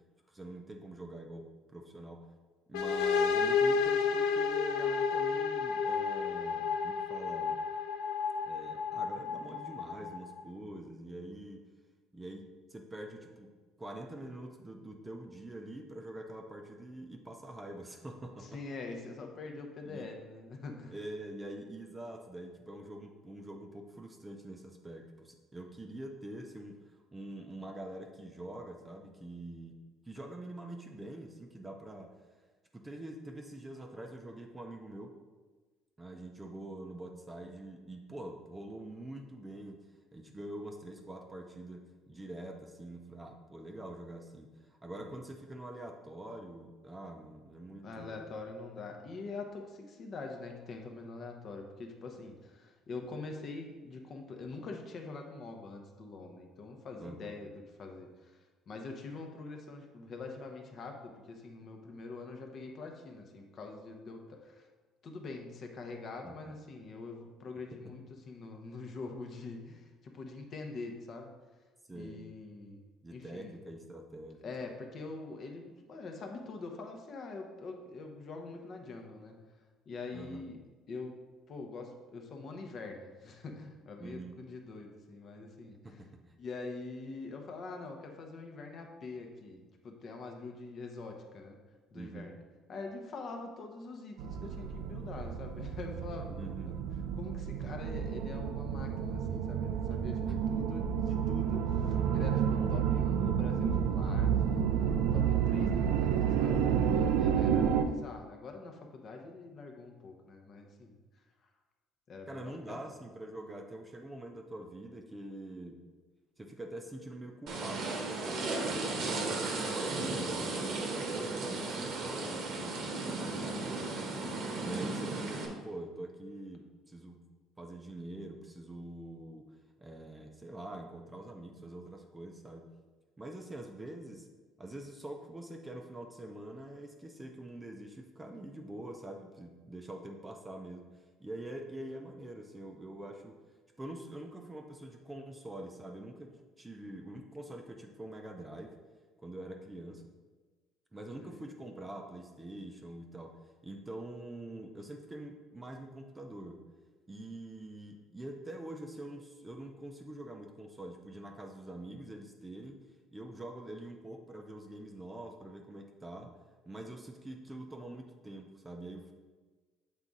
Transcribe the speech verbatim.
Tipo, você não tem como jogar igual profissional. Mas é muito irritante porque a galera também, é, como que fala, é, ah, a galera dá mole demais em umas coisas, e aí, e aí você perde, tipo, quarenta minutos do, do teu dia ali pra jogar aquela partida e, e passa raiva só. Sim, é, e você só perdeu o P D F, né? É, e aí, exato, daí tipo, é um jogo, um jogo um pouco frustrante nesse aspecto. Tipo, eu queria ter assim, um, um- uma galera que joga, sabe? Que, que joga minimamente bem, assim, que dá pra. Tipo, teve, teve esses dias atrás eu joguei com um amigo meu. A gente jogou no bot side e, pô, rolou muito bem. A gente ganhou umas três quatro partidas direto, assim. Eu falei, ah, pô, legal jogar assim. Agora, quando você fica no aleatório, ah, é muito. Aleatório não dá. E é a toxicidade, né, que tem também no aleatório. Porque, tipo assim, eu comecei de. comple- Eu nunca tinha jogado MOBA antes do LoL, né? Então eu não fazia Aham. ideia do que fazer. Mas eu tive uma progressão, tipo, relativamente rápida, porque, assim, no meu primeiro ano eu já peguei platina, assim, por causa de, de eu ta- tudo bem de ser carregado, mas, Uhum. assim, eu, eu progredi muito, assim, no, no jogo de, tipo, de entender, sabe? Sei. E, De enfim. técnica e estratégia e É, tal. porque eu, ele, mano, ele sabe tudo. Eu falava assim, ah, eu, eu, eu jogo muito na jungle, né? E Aham. aí eu, pô, gosto, eu sou mono inverno. É meio Uhum. de doido, assim, mas assim. E aí eu falava, ah, não, eu quero fazer um inverno A P aqui. Tipo, tem umas builds exóticas, né? Do inverno. Uhum. Aí ele falava todos os itens que eu tinha que buildar, sabe? Aí eu falava, Uhum. mano, como que esse cara, ele é uma máquina, assim, sabe? Ele sabia, tipo, tudo de tudo. Ele era, tipo, top um do Brasil de Vlad, top três no mundo, sabe? Mano, ele era bizarro. Agora na faculdade ele largou um pouco, né? Mas, assim, era bem Cara, não dá bacana. assim pra jogar. Tem, um- chega um momento da tua vida que você fica até se sentindo meio culpado por ter começado a jogar MOBA assim, é, cinco anos atrás, sabe? E aí você fica assim, pô, eu tô aqui, preciso fazer dinheiro, preciso, é, sei lá, encontrar os amigos, fazer outras coisas, sabe? Mas assim, às vezes, às vezes só o que você quer no final de semana é esquecer que o mundo existe e ficar ali de boa, sabe? Deixar o tempo passar mesmo. E aí é, e aí é maneiro, assim, eu, eu acho. Tipo, eu, não, eu nunca fui uma pessoa de console, sabe? Eu nunca tive. O único console que eu tive foi o Mega Drive, quando eu era criança. Mas eu nunca fui Sei. de comprar PlayStation e tal. Então, eu sempre fiquei mais no computador. E, e até hoje, assim, eu não, eu não consigo jogar muito console. Tipo, de ir na casa dos amigos, eles terem. E eu jogo ali um pouco para ver os games novos, para ver como é que tá. Mas eu sinto que aquilo toma muito tempo, sabe? Aí eu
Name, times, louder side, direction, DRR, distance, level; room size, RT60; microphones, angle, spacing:
voice 1, 0.3-2.3 2.7-7.6 8.4-11.6 12.1-13.5 13.8-18.6 19.8-20.1 20.9-26.8 27.1-29.8 30.1-32.1 32.7-35.1 36.0-39.8 40.1-48.3 57.0-57.4 66.2-66.6 67.8-67.9 71.9-72.2 73.0-74.7 80.1-80.4 84.0-84.4 85.8-86.1 91.9-92.3 96.4-96.8 100.3-100.4 112.3-115.8 116.4-124.1 124.6-127.2 127.6-129.5 129.8-132.7 133.2-134.3 134.6-140.9 141.2-143.4 143.8-146.3 146.6-148.7 149.2-150.1 150.9-153.4 153.6-156.6 157.1-162.8 163.1-166.3 166.7-169.1, right 1 dB, 15° right, 3 dB, 0.6 m, -45 dB
sound 1, 2.7-10.4, left 5 dB, 90° left, 0.5 m, -31 dB
voice 2, 18.4-21.0 45.0-45.2 47.8-57.5 57.8-58.4 58.7-64.7 65.0-71.3 71.9-72.8 73.1-73.5 74.4-79.4 79.9-80.6 80.9-81.2 81.5-86.0 86.4-91.6 91.9-92.4 92.7-96.3 96.6-96.7 97.1-104.6 105.1-110.9 112.1-112.9 123.5-123.8 151.2-151.4, left 3 dB, 45° left, 3 dB, 0.8 m, -44 dB
sound 2, 94.2-107.8, right 8 dB, 85° right, 0.4 m, -30 dB
sound 3, 117.5-125.5, right 3 dB, 55° right, 1.0 m, -35 dB
7.3 x 3.6 x 3.9 m, 1.3 s
cardioid pair, 125°, 0 cm